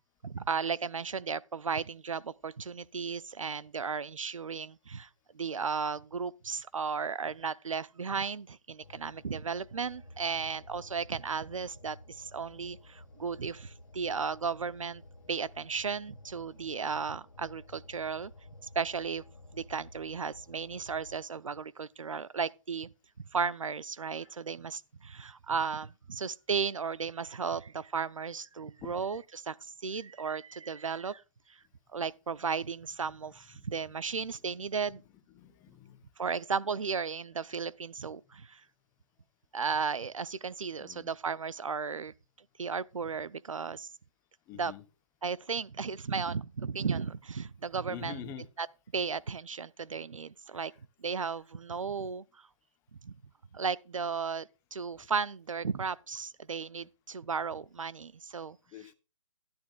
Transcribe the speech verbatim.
Uh, like I mentioned, they are providing job opportunities and they are ensuring the uh, groups are, are not left behind in economic development. And also, I can add this that this is only good if the uh, government pay attention to the uh, agricultural, especially if the country has many sources of agricultural, like the farmers, right? So they must um, sustain or they must help the farmers to grow, to succeed, or to develop, like providing some of the machines they needed. For example, here in the Philippines, so uh, as you can see, so the farmers are they are poorer because the Mm-hmm. I think it's my own opinion, the government did not pay attention to their needs. Like they have no, like the to fund their crops, they need to borrow money. So This.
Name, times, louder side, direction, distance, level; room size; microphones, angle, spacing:
voice 1, 0.2-5.1 5.3-15.0 15.3-18.3 18.7-19.2 19.5-22.9 23.3-29.6 29.8-31.2 31.9-35.0 36.2-38.6 39.5-42.1 42.6-43.9 44.5-44.7 45.2-48.1 48.6-48.7 48.9-50.7 51.0-52.2 53.0-53.1 53.5-58.6, right 5 dB, 75° right, 0.7 m, -35 dB
sound 1, 8.8-21.2, left 1 dB, 80° left, 1.7 m, -53 dB
voice 2, 35.3-36.0 40.8-41.1 44.5-44.8 47.9-48.5 50.5-50.7 58.7-58.9, left 11 dB, 15° left, 0.9 m, -45 dB
14.0 x 11.5 x 2.3 m
figure-of-eight pair, 140°, 17 cm